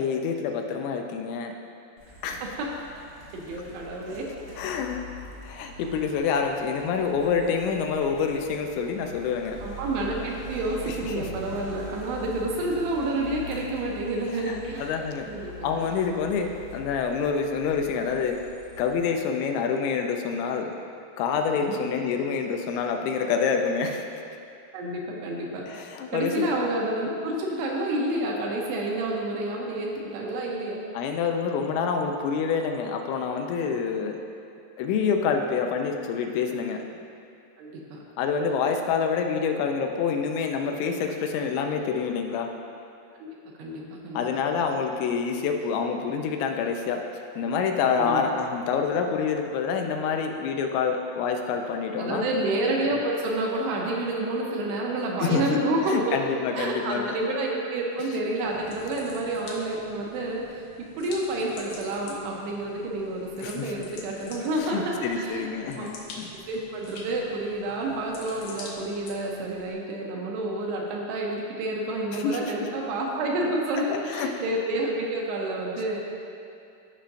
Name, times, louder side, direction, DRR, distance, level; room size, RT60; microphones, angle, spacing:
voice 1, 0.0-1.5 2.2-2.6 4.6-5.0 5.4-9.6 10.9-11.3 14.4-15.3 15.6-18.4 18.8-20.7 21.2-24.1 25.7-26.5 30.9-34.2 34.8-36.8 38.2-42.5 44.1-52.2 52.9-53.0 55.2-57.2 63.4-63.7 64.6-66.3 72.1-72.7 74.1-74.3, left 6 dB, 90° left, 3 dB, 3.0 m, -27 dB
sound 1, 2.0-19.0, left 1 dB, 50° right, 0.8 m, -44 dB
voice 2, 3.3-4.3 9.6-14.9 15.3-15.9 21.6-21.9 24.7-25.7 26.1-30.8 37.6-38.0 43.2-43.3 43.6-44.3 48.0-48.2 52.0-56.2 56.5-60.4 60.8-65.5 65.8-65.9 66.5-76.0, right 2 dB, 75° right, -1 dB, 2.7 m, -29 dB
sound 2, 58.4-69.7, left 3 dB, 75° left, 2.1 m, -46 dB
15.5 x 5.7 x 2.6 m, 2.5 s
omnidirectional pair, 5.1 m